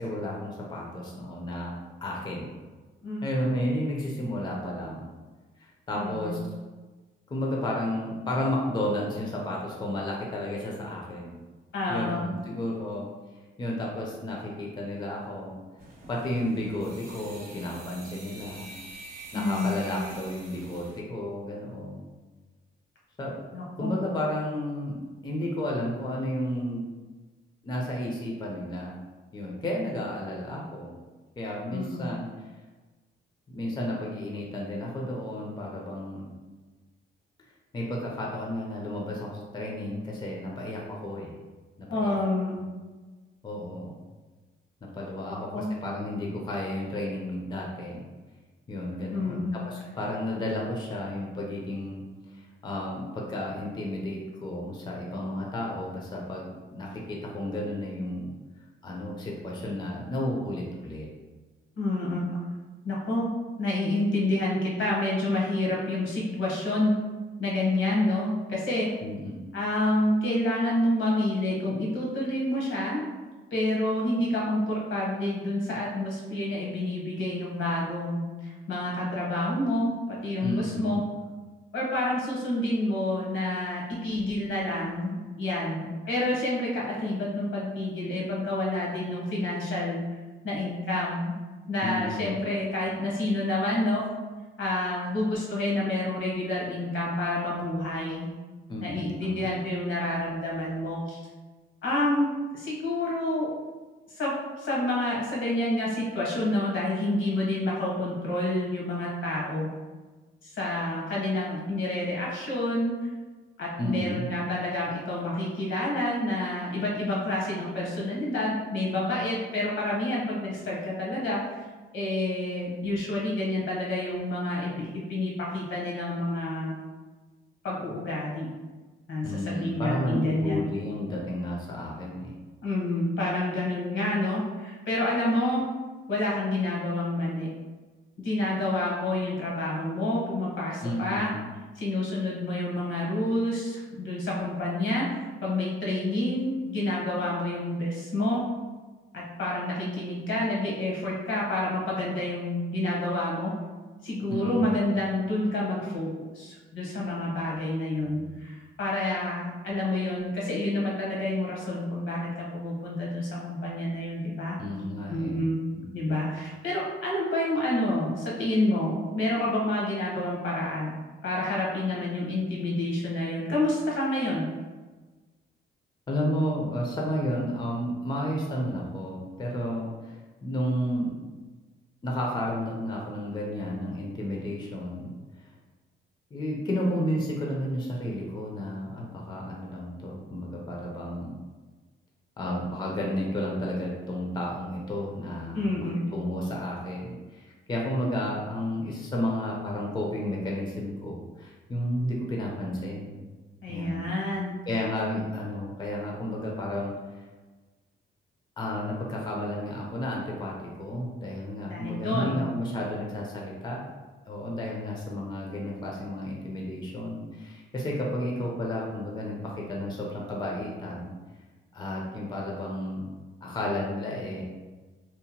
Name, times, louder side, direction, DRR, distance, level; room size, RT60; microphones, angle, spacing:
voice 1, 0.0-1.7 2.0-2.6 3.2-5.1 5.6-6.4 7.3-11.4 11.9-13.1 13.6-15.6 16.1-18.8 19.3-22.0 23.2-23.4 23.8-26.8 27.6-29.0 29.3-30.9 31.4-32.5 33.5-36.3 37.7-41.3 41.8-42.2 43.4-43.9 44.9-48.0 48.7-58.3 58.8-61.1 69.0-69.5 80.4-81.0 91.8-92.4 98.7-99.5 113.8-114.3 129.2-132.4 140.8-141.4 154.3-154.8 158.0-158.3 164.6-165.4 165.7-166.1 176.1-181.2 182.0-185.1 185.4-185.5 186.3-191.3 192.4-203.2 203.7-204.1 204.7-207.3 208.6-213.8 214.3-221.1 221.7-223.1 223.4-224.4, left 1 dB, 20° left, -2 dB, 0.4 m, -32 dB
voice 2, 5.9-6.3 11.7-12.2 19.3-19.8 23.5-23.9 31.7-32.0 41.9-42.6 45.3-45.7 49.1-49.6 61.8-62.3 62.8-63.3 63.6-67.0 67.4-68.9 69.5-73.0 73.5-81.0 81.7-90.0 90.4-91.3 91.7-94.0 94.6-98.3 98.8-101.2 101.8-103.5 104.1-109.7 110.4-112.9 113.6-121.6 121.9-126.8 127.6-128.5 129.1-130.6 132.6-135.7 136.1-137.5 138.2-141.3 141.7-148.4 149.1-153.5 154.0-164.6 165.1-165.6 165.9-170.9 171.2-174.4 195.5-196.0 203.6-204.6 211.6-212.4, left 1 dB, 70° left, -3 dB, 1.0 m, -28 dB
sound 1, 15.8-21.0, right 2 dB, 45° right, 0.7 m, -46 dB
2.8 x 2.0 x 2.8 m, 1.3 s
cardioid pair, 100°, 20 cm